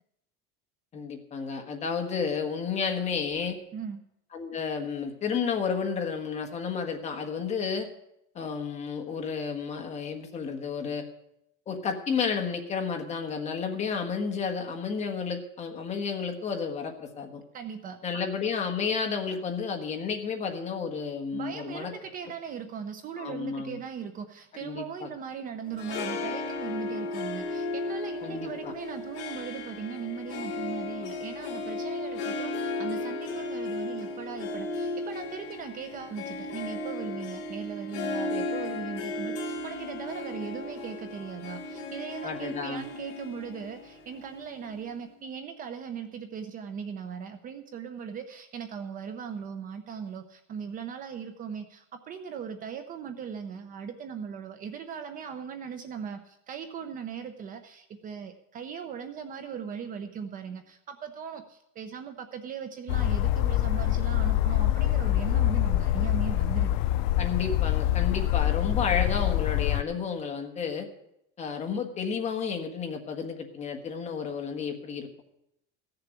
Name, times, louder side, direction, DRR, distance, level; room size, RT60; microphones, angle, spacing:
voice 1, 0.9-3.6 4.3-7.9 8.3-11.0 11.7-17.4 18.0-21.9 23.2-23.8 24.6-25.1 28.2-28.7 42.2-42.8 67.2-70.9 71.4-75.2, left 6 dB, 25° left, 4 dB, 1.4 m, -31 dB
voice 2, 17.5-18.2 21.3-66.7, right 7 dB, 30° right, 8 dB, 0.7 m, -39 dB
Harp, 25.6-45.0, left 2 dB, 50° left, 2.8 m, -35 dB
sound 1, 62.9-69.8, left 13 dB, 75° left, 0.5 m, -25 dB
15.5 x 6.9 x 8.2 m, 0.79 s
cardioid pair, 180°, 29 cm